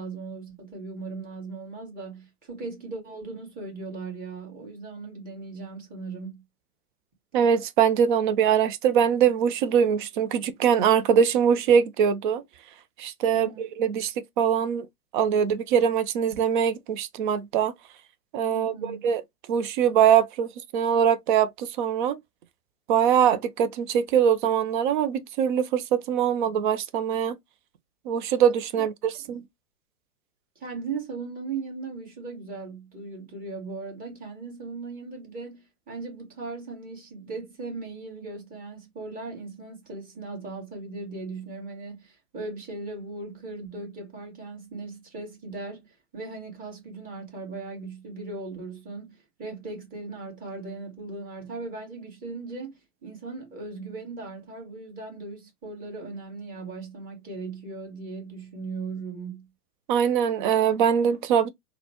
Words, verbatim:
lazım olursa tabii umarım lazım olmaz da çok etkili olduğunu söylüyorlar ya. O yüzden onu bir deneyeceğim sanırım. Evet, bence de onu bir araştır. Ben de Wushu duymuştum. Küçükken arkadaşım Wushu'ya gidiyordu. İşte Hı. böyle dişlik falan alıyordu. Bir kere maçını izlemeye gitmiştim hatta. Ee, Hı. böyle Wushu'yu bayağı profesyonel olarak da yaptı sonra. Bayağı dikkatimi çekiyordu o zamanlar ama bir türlü fırsatım olmadı başlamaya. Wushu da düşünebilirsin. Kendini savunmanın yanına ve şu da güzel duyu- duruyor bu arada. Kendini savunmanın yanında bir de bence bu tarz hani şiddete meyil gösteren sporlar insanın stresini azaltabilir diye düşünüyorum. Hani böyle bir şeylere vur, kır, dök yaparken sinir, stres gider ve hani kas gücün artar, bayağı güçlü biri olursun. Reflekslerin artar, dayanıklılığın artar ve bence güçlenince insanın özgüveni de artar. Bu yüzden dövüş sporları önemli ya, başlamak gerekiyor diye düşünüyorum. Aynen, e, ben de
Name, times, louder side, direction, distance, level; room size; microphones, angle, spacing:
voice 1, 0.0-6.4 13.3-13.6 18.5-19.0 29.2-29.3 30.6-59.5, right 3 dB, 20° right, 1.8 m, -38 dB
voice 2, 7.3-12.4 13.0-14.9 15.1-17.7 18.3-19.2 19.5-22.2 22.9-27.4 28.1-29.4 59.9-61.5, right 8 dB, 35° right, 0.5 m, -23 dB
3.9 x 2.2 x 2.8 m
hypercardioid pair, 115°, 45 cm